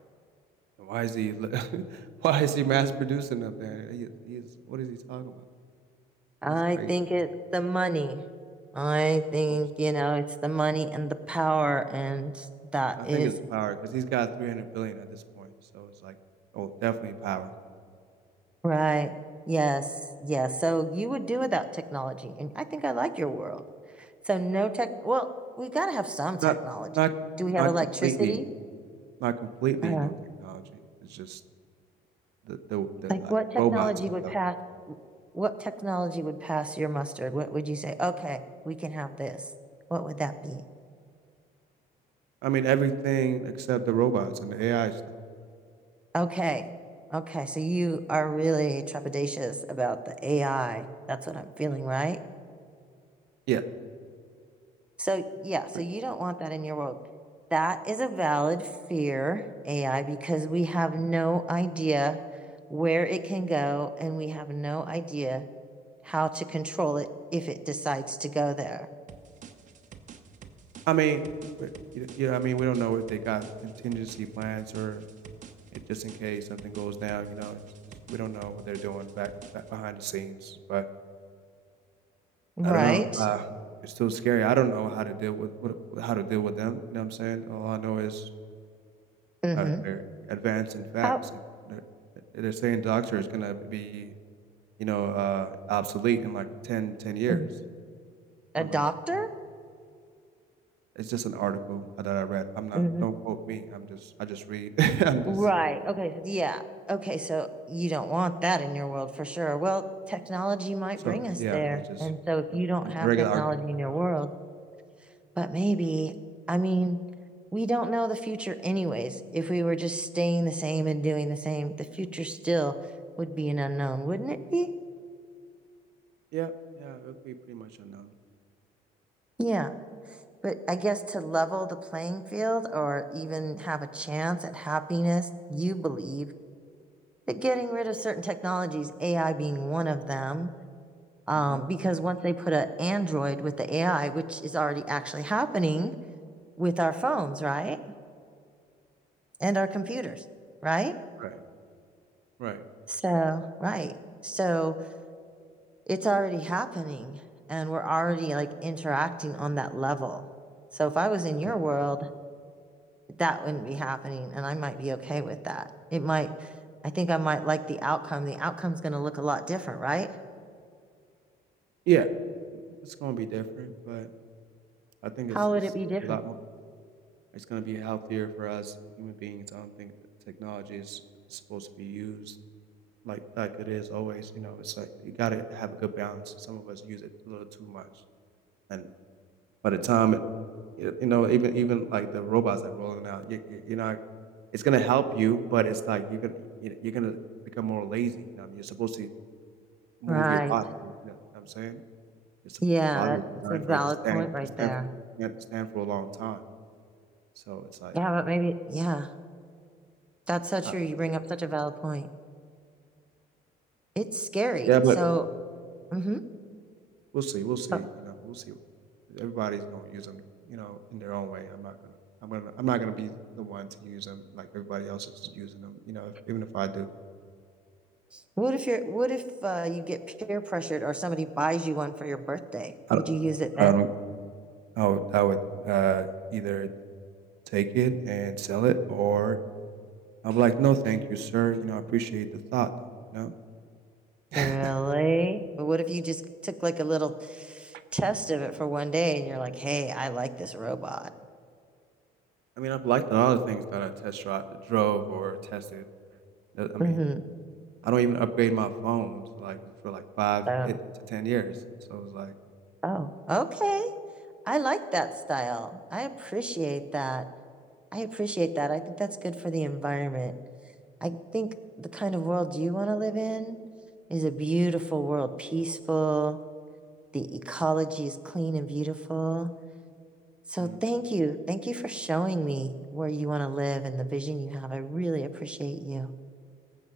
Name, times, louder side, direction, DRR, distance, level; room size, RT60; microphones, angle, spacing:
voice 1, 0.8-5.3 6.5-6.9 13.0-15.5 15.7-16.1 16.5-17.5 26.4-26.5 27.0-27.1 27.6-27.7 28.0-28.4 29.2-29.3 29.6-30.1 30.4-30.6 31.1-31.4 32.5-33.1 33.6-33.9 34.2-34.3 42.4-45.0 53.5-53.6 70.9-71.2 71.6-71.7 71.9-75.0 75.7-77.6 78.1-80.9 82.6-83.4 83.8-88.3 89.5-90.0 90.3-91.1 91.7-91.8 92.3-94.1 94.8-97.4 98.6-98.8 101.0-105.4 111.0-111.8 112.5-113.4 126.3-128.1 141.5-141.6 151.2-151.3 152.4-152.6 161.4-161.5 171.9-172.1 172.8-174.1 175.0-175.4 176.0-176.3 177.3-179.9 180.4-181.0 181.3-182.4 183.0-187.9 188.7-188.9 189.6-190.2 190.8-194.0 194.5-196.3 196.6-197.2 197.6-199.1 200.0-200.6 201.0-201.8 202.4-202.6 202.9-203.8 204.0-204.3 204.6-204.7 205.2-206.4 207.5-208.0 210.6-210.7 214.6-215.0 217.1-217.9 218.2-218.6 219.1-220.2 220.5-221.9 222.2-226.9 232.9-233.0 233.6-233.9 234.8-235.4 235.6-236.7 237.5-239.4 240.2-242.7 243.1-243.3 244.3-244.7 252.6-255.8 256.5-256.9 257.8-259.6 259.8-260.7 261.1-261.6 261.9-262.3 280.6-280.8, right 10 dB, 80° right, 12 dB, 0.7 m, -29 dB
voice 2, 6.4-8.2 8.7-12.5 12.7-13.3 18.6-19.1 19.5-23.6 24.0-25.3 25.6-26.9 27.4-28.5 29.8-30.1 33.1-34.6 34.9-35.0 35.3-39.5 39.9-40.6 46.1-46.7 47.1-52.2 55.0-57.0 57.5-62.2 62.7-65.5 66.0-68.9 82.6-83.3 89.4-89.8 91.0-91.2 97.3-97.5 98.5-99.3 102.7-103.1 105.3-106.6 106.9-113.1 113.3-114.3 115.4-116.1 116.5-117.0 117.5-122.9 123.2-124.7 129.4-129.7 130.4-136.3 137.3-140.5 141.3-145.9 146.6-147.8 149.4-150.2 150.6-151.0 152.9-154.0 154.2-154.9 155.9-157.2 157.5-160.3 160.7-162.1 163.1-165.6 165.9-166.5 166.8-170.1 175.3-176.2 200.1-200.5 202.6-203.2 203.5-204.9 207.9-209.1 210.3-212.1 214.0-214.7 215.0-215.2 215.9-216.2 217.7-217.8 228.1-233.8 244.3-251.1 256.8-257.2 260.5-260.7 262.8-263.9 264.4-267.3 267.9-270.4 271.0-273.6 274.1-276.4 277.1-279.5 280.5-286.1, right 2 dB, 5° right, 8 dB, 0.7 m, -29 dB
sound 1, 69.1-79.7, right 6 dB, 50° right, 1.0 m, -49 dB
18.0 x 7.7 x 5.4 m, 2.3 s
cardioid pair, 110°, 17 cm